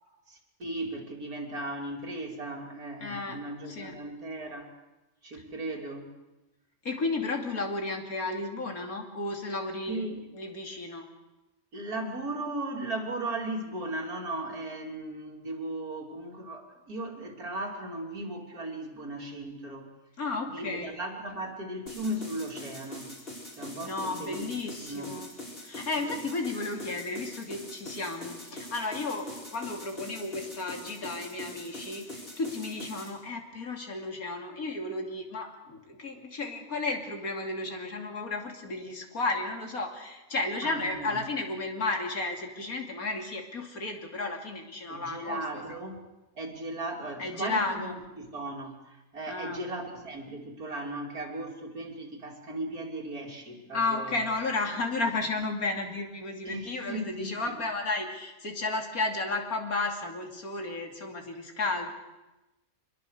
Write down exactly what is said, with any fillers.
Sì, perché diventa un'impresa, eh, Eh, una sì. giornata intera, ci credo. E quindi però tu lavori anche a Lisbona, no? O se lavori lì vicino? Lavoro lavoro a Lisbona, no, no, ehm, devo comunque va io, ehm, tra l'altro non vivo più a Lisbona centro, Ah, ok. vivo dall'altra parte del fiume sull'oceano, che è un posto No, bellissimo. bellissimo. Eh, infatti poi ti volevo chiedere, visto che ci siamo. Allora, io quando proponevo questa gita ai miei amici, tutti mi dicevano, eh, però c'è l'oceano. Io gli volevo dire, ma che- cioè, qual è il problema dell'oceano? C'hanno paura forse degli squali, non lo so. Cioè, l'oceano è alla fine come il mare, cioè, semplicemente magari sì, è più freddo, però alla fine vicino È alla costa sì, gelato, è gelato, allora, è squali qui gelato. non ci sono, eh, è Ah. gelato sempre tutto l'anno, anche agosto tu entri, ti cascano i piedi e riesci, Ah, ok, no, proprio. allora, allora facevano bene a dirmi così, perché io Sì, capito, sì, dicevo, sì. vabbè, ma dai, se c'è la spiaggia all'acqua bassa, col sole, insomma, si riscalda.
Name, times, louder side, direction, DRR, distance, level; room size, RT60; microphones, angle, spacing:
voice 1, 0.0-4.7 5.2-6.1 9.9-10.3 11.7-19.9 20.5-23.2 23.5-24.5 24.8-25.2 26.0-26.2 40.6-41.2 44.9-46.1 46.4-54.3 56.5-57.6, right 1 dB, 85° right, 1 dB, 3.7 m, -37 dB
voice 2, 3.0-3.4 3.7-3.9 5.3-5.4 6.8-10.0 10.3-11.1 20.2-21.0 23.8-25.3 25.6-32.1 32.4-45.4 45.7-45.8 47.2-48.0 49.3-49.6 53.7-61.9, left 3 dB, 75° left, 3 dB, 3.2 m, -33 dB
sound 1, 21.9-33.1, left 1 dB, 40° left, 5.5 m, -43 dB
25.0 x 21.5 x 6.6 m, 1.0 s
omnidirectional pair, 1.5 m